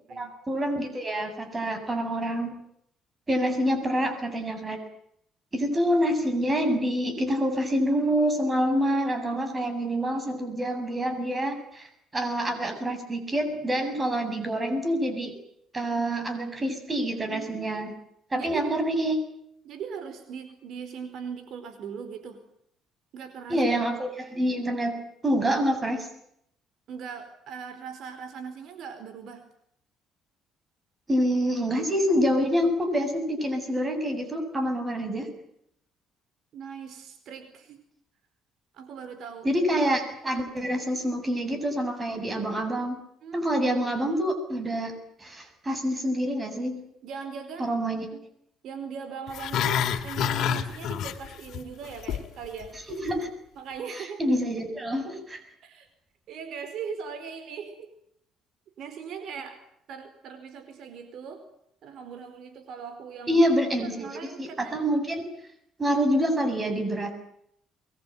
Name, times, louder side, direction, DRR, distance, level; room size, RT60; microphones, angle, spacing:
voice 1, 0.2-2.6 3.3-4.8 5.5-15.3 15.7-17.9 18.3-19.2 23.5-26.1 31.1-35.3 39.4-43.0 43.3-44.9 45.2-46.8 47.6-48.1 52.9-53.3 54.2-55.4 63.3-65.3 65.8-67.1, equal, 20° right, 7 dB, 7.4 m, -27 dB
voice 2, 17.3-17.9 18.3-18.7 19.6-22.4 23.1-23.7 26.9-29.4 36.5-37.8 38.7-39.5 40.8-40.9 43.2-43.5 47.0-47.7 48.1-48.2 48.6-52.8 53.6-54.2 54.6-54.7 55.6-55.9 56.3-57.9 58.8-59.6 59.9-61.4 61.8-63.4 63.8-64.7, right 6 dB, 65° right, 9 dB, 4.6 m, -39 dB
Growling, 49.3-51.6 51.9-52.3 52.6-52.7, left 9 dB, 65° left, 2.7 m, -27 dB
23.5 x 22.5 x 9.2 m, 0.73 s
cardioid pair, 105°, 0 cm